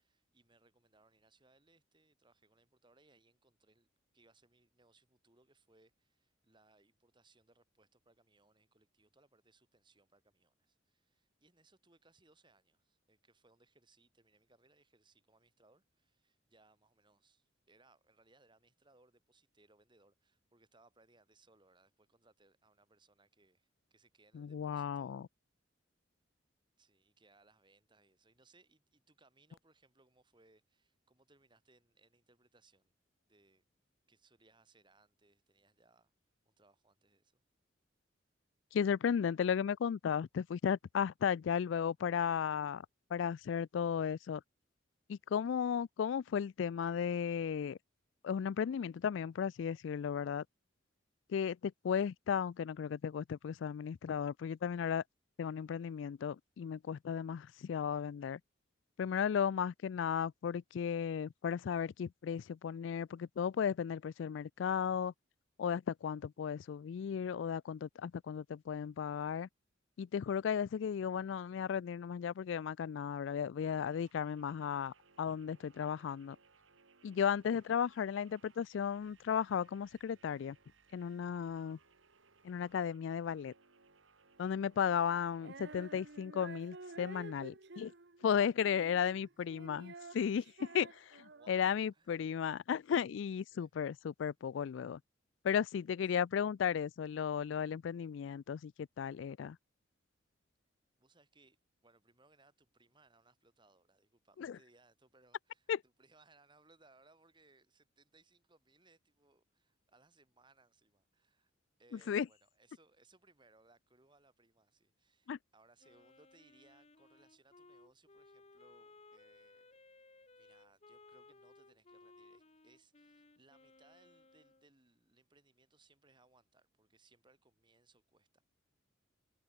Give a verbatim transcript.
y me recomendaron ir a Ciudad del Este, trabajé con la importadora y ahí encontré el, que iba a ser mi negocio futuro, que fue la importación de repuestos para camiones y colectivos, toda la parte de suspensión para camiones. Y en eso estuve casi doce años, eh, que fue donde ejercí, terminé mi carrera y ejercí como administrador. Ya más o menos, era, en realidad era administrador, depositero, vendedor, porque estaba prácticamente solo, ¿verdad? Después contraté a una persona que, que se quede en el depósito. Wow. Sí, y que haga las ventas y eso. Y no sé, y, y tu camino, por ejemplo, ¿cómo fue? ¿Cómo terminaste en, en interpretación? De ¿qué solías hacer antes? ¿Tenías ya un trabajo antes de eso? Qué sorprendente lo que me contabas. Te fuiste hat- hasta allá luego para, para hacer todo eso. ¿Y cómo, cómo fue el tema de... Es un emprendimiento también, por así decirlo, ¿verdad? Que te cuesta, aunque no creo que te cueste porque soy administrador, porque yo también ahora tengo un emprendimiento y me cuesta demasiado vender. Primero, luego, más que nada, porque para saber qué precio poner, porque todo puede depender del precio del mercado, o de hasta cuánto puede subir, o de a cuánto, hasta cuánto te pueden pagar. Y te juro que hay veces que digo, bueno, me voy a rendir nomás ya porque me mata nada, ahora voy a, voy a dedicarme más a, a donde estoy trabajando. Y yo antes de trabajar en la interpretación, trabajaba como secretaria en una, en una academia de ballet, donde me pagaban setenta y cinco mil semanal. Podés creer, era de mi prima, sí, era mi prima y súper, súper poco luego. Pero sí te quería preguntar eso, lo, lo del emprendimiento, sí, qué tal era. Vos sabés que, bueno, primero que nada, tu prima era una explotadora, disculpame que te diga esto, pero tu prima era una explotadora porque setenta y cinco mil es tipo a la semana encima. Eh, Sí. bueno, eso, eso primero, la cruz a la prima, sí. Ahora, segundo, te diría, con relación a tu negocio, por ejemplo, eh, mira, yo creo que no te tenés que rendir. Es, es la mitad del, del, del emprendimiento siempre es aguantar, porque siempre al comienzo cuesta.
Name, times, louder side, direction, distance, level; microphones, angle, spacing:
voice 1, 0.0-25.1 26.8-32.9 33.3-33.6 34.1-36.1 36.4-37.4 88.9-90.0 91.3-92.2 93.5-93.7 96.1-96.2 101.0-111.5 111.8-119.7 120.4-128.4, right 2 dB, 25° right, 4.8 m, -69 dB
voice 2, 24.3-25.3 38.7-42.9 43.1-44.4 45.1-47.8 48.2-50.4 51.3-55.0 55.4-58.4 59.0-65.1 65.6-69.5 70.0-76.4 77.0-80.6 80.9-81.8 82.4-83.5 84.4-87.9 88.2-95.0 95.4-99.6 104.4-104.6 105.7-105.8 112.1-112.3 115.3-115.4, left 7 dB, 70° left, 0.3 m, -35 dB
sound 1, 73.6-86.3, right 4 dB, 85° right, 2.6 m, -67 dB
Female singing, 85.4-91.8, right 3 dB, 60° right, 1.2 m, -52 dB
Wind instrument woodwind instrument, 115.8-124.7, left 3 dB, 35° left, 1.9 m, -62 dB
head